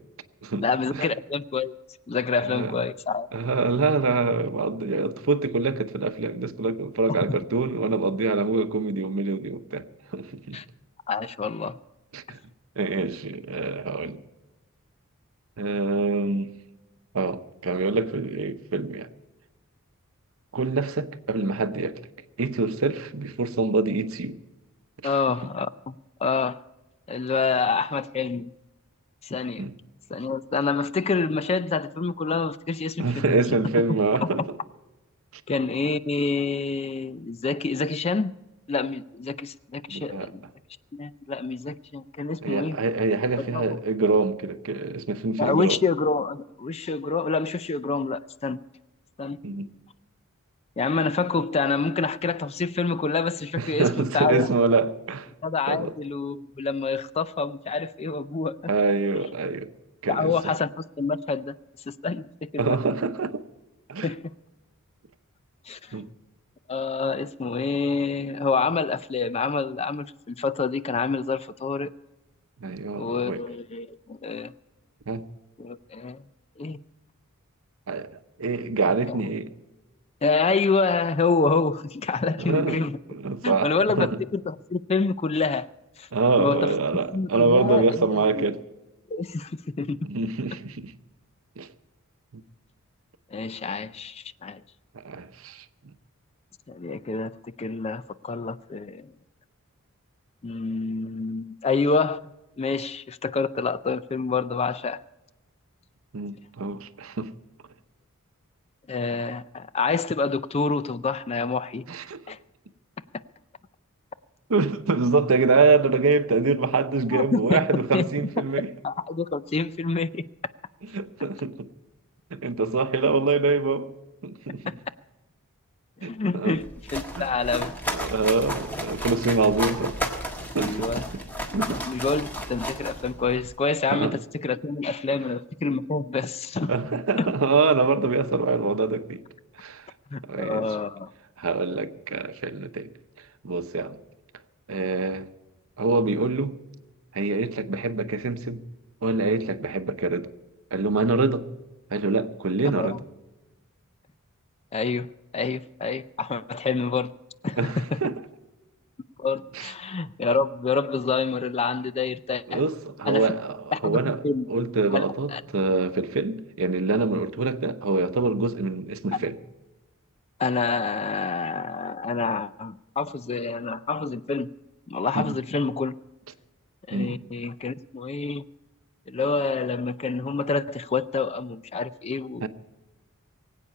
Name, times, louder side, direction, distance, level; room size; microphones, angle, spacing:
voice 1, 0.6-1.7 2.1-3.3 10.5-10.6 11.1-11.8 25.0-26.0 26.2-26.6 27.1-28.5 29.2-29.6 30.1-33.6 35.5-38.3 38.7-40.4 40.9-42.8 43.4-43.7 45.4-48.6 49.2-49.4 50.8-54.5 55.4-58.6 60.1-61.5 61.9-62.2 62.5-62.8 64.0-64.3 65.7-66.0 66.7-71.9 73.0-74.5 75.6-76.2 76.6-76.8 79.1-79.2 80.2-83.0 83.4-85.7 86.0-86.1 86.4-86.8 87.1-88.5 89.1-90.0 93.3-94.6 96.7-99.1 100.4-102.3 102.6-105.0 108.9-111.8 112.3-112.4 117.1-118.1 118.8-120.2 124.7-124.8 126.0-126.6 126.9-127.8 130.6-131.0 131.5-136.7 137.2-137.3 140.1-141.1 152.8-153.0 154.7-155.1 155.3-157.1 157.4-158.0 159.2-162.6 163.1-163.3 163.7-165.0 165.3-165.4 170.4-174.5 174.9-175.9 176.9-178.4 179.1-182.5, left 4 dB, 30° left, 0.4 m, -27 dB
voice 2, 3.3-9.8 10.1-10.6 12.1-12.4 12.8-14.2 15.6-16.5 17.1-19.1 20.5-22.0 22.4-24.4 25.0-25.1 29.6-29.7 33.0-34.4 39.9-40.3 42.4-45.8 49.4-49.7 53.6-55.3 55.7-55.9 58.7-59.7 60.0-60.3 62.6-63.4 63.9-64.1 65.9-66.1 72.6-73.4 75.1-75.2 77.9-78.1 78.4-79.5 82.4-82.8 83.1-84.2 86.1-88.6 90.0-90.9 91.6-91.7 95.0-95.6 106.1-107.3 111.9-112.2 114.5-118.7 120.9-121.7 122.3-123.9 124.2-124.6 126.0-126.6 127.2-127.3 127.9-130.0 130.5-130.9 131.5-131.8 133.9-134.2 136.7-139.2 139.6-139.9 140.3-140.7 141.4-142.9 143.4-144.0 144.7-145.3 145.8-146.6 147.1-148.6 149.0-150.3 150.7-151.5 151.9-153.0 157.6-158.1 159.5-159.7 162.5-164.2 164.5-169.4 175.1-175.3 176.9-177.2 182.4-182.5, right 3 dB, 65° right, 0.8 m, -25 dB
sound 1, 126.5-133.5, equal, 10° left, 1.5 m, -33 dB
23.5 x 8.4 x 5.4 m
head